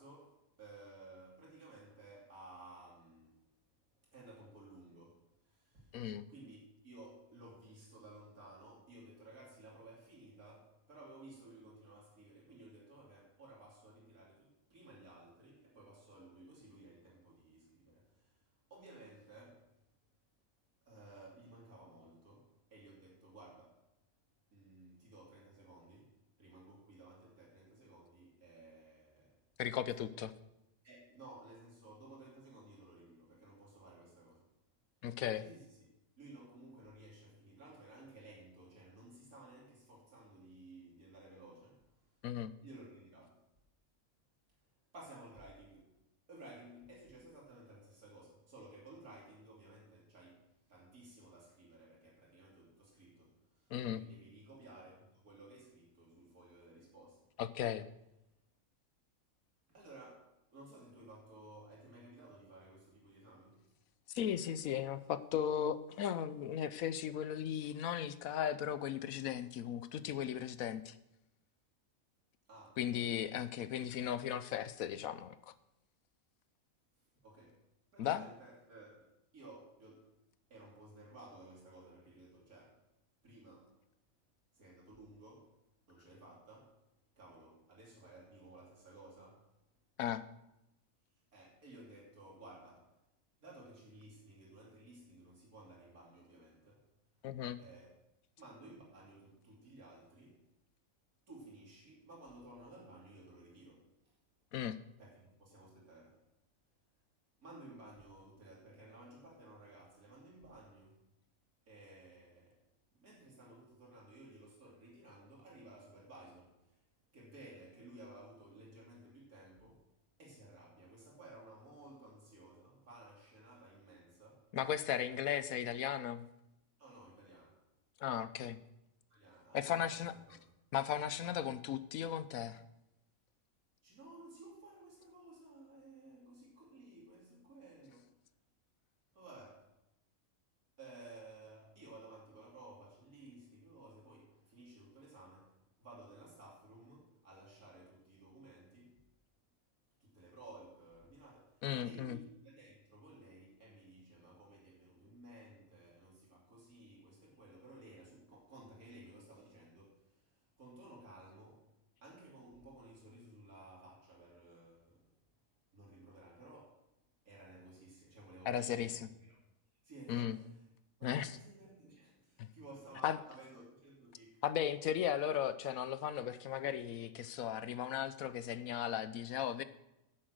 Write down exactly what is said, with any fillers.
eh, praticamente ha, è andato un po' lungo. Mm. Quindi io l'ho visto da lontano, io ho detto ragazzi la prova è finita, però avevo visto che lui continuava a scrivere, quindi ho detto vabbè, ora passo a ritirare tutti, prima gli altri e poi passo a lui, così lui ha il tempo di scrivere. Ovviamente eh, gli mancava molto e gli ho detto guarda, mh, ti do trenta secondi, rimango qui davanti a te trenta secondi e... Ricopia tutto. e no, nel senso, dopo trenta secondi io te lo rinvio perché non posso fare questa cosa. Ok. Sì, sì, sì, sì. Lui non- comunque non riesce a finire. Tra l'altro era anche lento, cioè non si stava neanche sforzando di, di andare veloce. Mhm. Glielo ritirato. Passiamo al writing. Il writing è successo esattamente la stessa cosa, solo che col writing ovviamente c'hai tantissimo da scrivere perché è praticamente tutto scritto. Quindi Mhm. devi ricopiare tutto quello che hai scritto sul foglio delle risposte. Ok. Allora, non so se tu hai fatto, hai ti è mai capitato di fare questo tipo di esami? Sì, sì, sì, ho fatto, ne feci quello lì, non il C A E, però quelli precedenti, comunque, tutti quelli precedenti. Ah, Quindi anche, quindi fino, fino al first, diciamo, ecco. ok. Va? Praticamente eh, io, io ero un po' snervato da questa cosa perché gli ho detto, cioè, prima sei andato lungo, non ce l'hai fatta, cavolo, adesso fai di nuovo la stessa cosa? Ah, Eh, e gli ho detto, guarda, dato che c'è il listening, durante il listening non si può andare in bagno ovviamente, mhm. eh, mando in bagno tu- tutti gli altri, tu finisci, ma quando torno dal bagno io te lo ritiro, Mm. perché non possiamo aspettare. Mando in bagno tutte le, perché la maggior parte erano ragazze, le mando in bagno e mentre stanno tutti tornando io glielo sto ritirando, arriva la supervisor che vede che lui aveva avuto leggermente più tempo e si arrabbia. Questa qua era una molto ansiosa, fa una scenata immensa. Ma questa era inglese, italiana? No, no, italiana. Ah, ok. Italiana. E fa una Arrabbia. scena... Ma fa una scenata con tutti o con te? Dice, no, non si può fare questa cosa, è così con lì, questo e quello. Vabbè. Eh, io vado avanti con la prova, faccio il listi, cose, poi finisce tutto l'esame, vado nella staff room a lasciare tutti i documenti, tutte le prove, tutte le ordinate, Mm, e lui mm. da dentro con lei e mi dice, ma come ti è venuto in mente, non si fa così, questo e quello, però lei era su, co- conta che lei me lo stava dicendo con tono calmo, anche con, un po' con il sorriso sulla faccia per eh, non rimproverare, però era nervosissima, cioè voleva Era uccidermi. serissimo. Sì, Mm. esatto. Ma Eh. come sei nervoso? Tipo stava Ah, avendo cento tic. vabbè, in teoria loro, cioè, non lo fanno perché magari, che so, arriva un altro che segnala e dice, oh, vedi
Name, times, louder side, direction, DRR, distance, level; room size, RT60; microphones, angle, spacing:
voice 1, 0.0-3.4 4.0-18.4 18.7-19.7 20.8-23.8 24.5-29.4 30.8-34.5 35.3-35.9 36.2-42.0 42.6-43.5 44.9-46.0 46.3-57.3 59.7-63.7 72.5-73.1 77.0-79.1 79.3-80.2 80.5-82.8 83.2-83.8 84.5-85.6 85.9-86.8 87.1-89.5 91.3-93.0 93.4-96.9 97.6-97.9 98.4-100.5 101.3-104.1 105.0-106.2 107.4-111.1 111.7-112.6 112.9-116.8 117.1-119.9 120.2-124.5 126.8-127.6 129.1-130.4 133.8-138.2 139.1-139.7 140.8-149.1 150.0-161.7 162.0-165.1 165.7-166.8 167.2-169.4 169.8-170.5 171.0-174.4, right 2 dB, 85° right, -4 dB, 3.3 m, -56 dB
voice 2, 5.9-6.2 29.6-30.3 35.0-35.4 42.2-42.5 53.7-54.0 57.4-57.9 64.1-71.0 72.8-75.5 78.0-78.3 90.0-90.2 97.2-97.6 104.5-104.8 124.5-126.3 128.0-128.6 129.5-130.1 130.7-132.6 151.6-152.2 168.5-169.1 170.1-170.4 171.0-171.4 172.4-172.5 173.0-173.2 174.4-179.6, left 10 dB, 75° left, 14 dB, 1.1 m, -36 dB
11.0 x 7.6 x 6.4 m, 0.89 s
omnidirectional pair, 1.5 m